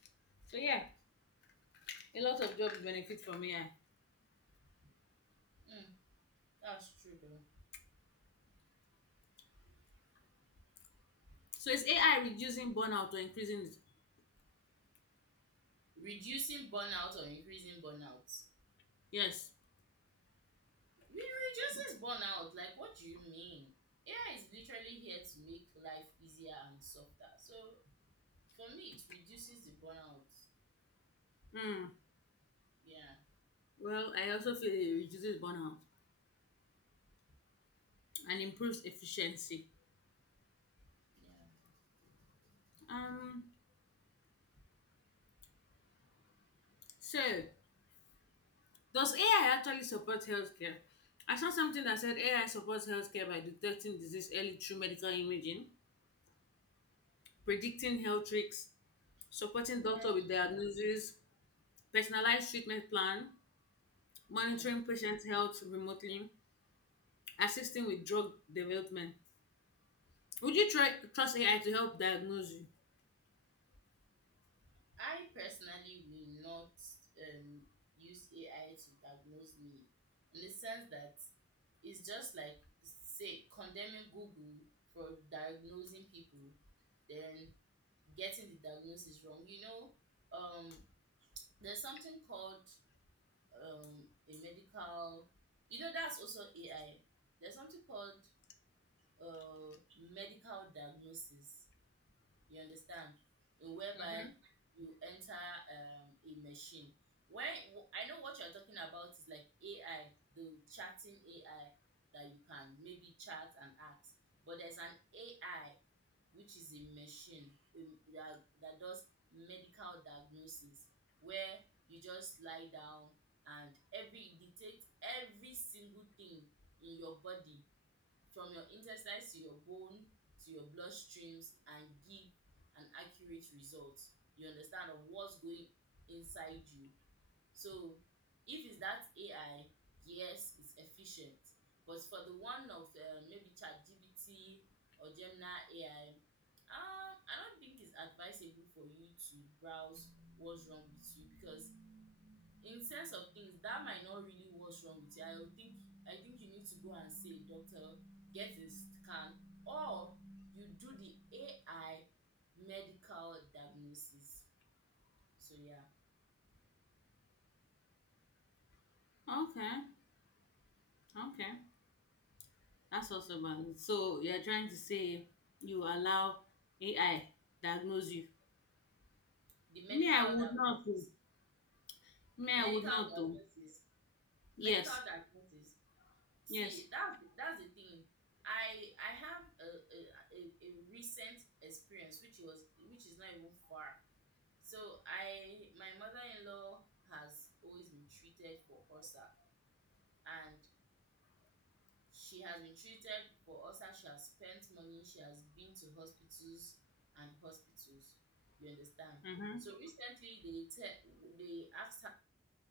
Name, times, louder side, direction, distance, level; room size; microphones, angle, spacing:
voice 1, 0.5-0.9 1.9-3.7 11.6-13.7 19.1-19.5 31.5-31.9 33.8-35.8 38.1-39.6 42.9-43.5 47.0-47.5 48.9-50.8 51.3-55.7 57.5-58.6 59.3-61.1 61.9-63.3 64.3-66.3 67.4-69.1 70.4-72.7 104.2-104.3 169.3-169.9 171.1-171.7 172.9-175.2 175.6-176.4 176.8-177.3 177.6-178.3 179.9-181.0 182.4-183.3 184.6-184.9 186.5-186.8 209.2-209.7, left 5 dB, 60° left, 0.4 m, -36 dB
voice 2, 6.6-7.4 9.6-9.8 11.3-11.4 16.0-18.5 21.0-23.7 24.1-27.8 28.6-30.4 32.8-33.2 41.2-41.6 59.9-60.2 64.5-64.7 75.0-77.7 78.0-79.8 80.3-81.1 81.8-84.7 84.9-86.5 87.1-87.5 88.1-89.9 90.3-90.8 91.4-92.8 93.5-95.2 95.7-97.0 97.4-98.2 99.2-101.6 102.5-103.1 103.6-106.9 107.3-111.7 112.1-114.1 114.4-115.8 116.3-119.0 119.3-120.8 121.2-121.6 121.9-123.1 123.4-126.5 126.8-127.6 128.3-130.1 130.4-132.3 132.7-134.1 134.4-135.7 136.1-136.9 137.5-138.0 138.5-139.7 140.0-141.3 141.9-144.6 145.0-146.2 146.7-150.1 150.4-151.7 152.6-155.8 156.1-158.0 158.3-159.3 159.7-160.1 160.5-162.0 162.6-164.3 165.4-165.9 179.7-180.7 182.5-183.8 184.6-185.7 186.5-188.0 188.4-194.0 194.6-199.3 200.2-200.6 202.1-206.7 207.1-208.1 208.6-209.2 209.6-212.1, right 3 dB, 90° right, 0.8 m, -49 dB
sound 1, 149.9-161.9, equal, ahead, 0.5 m, -61 dB
2.3 x 2.1 x 3.7 m
head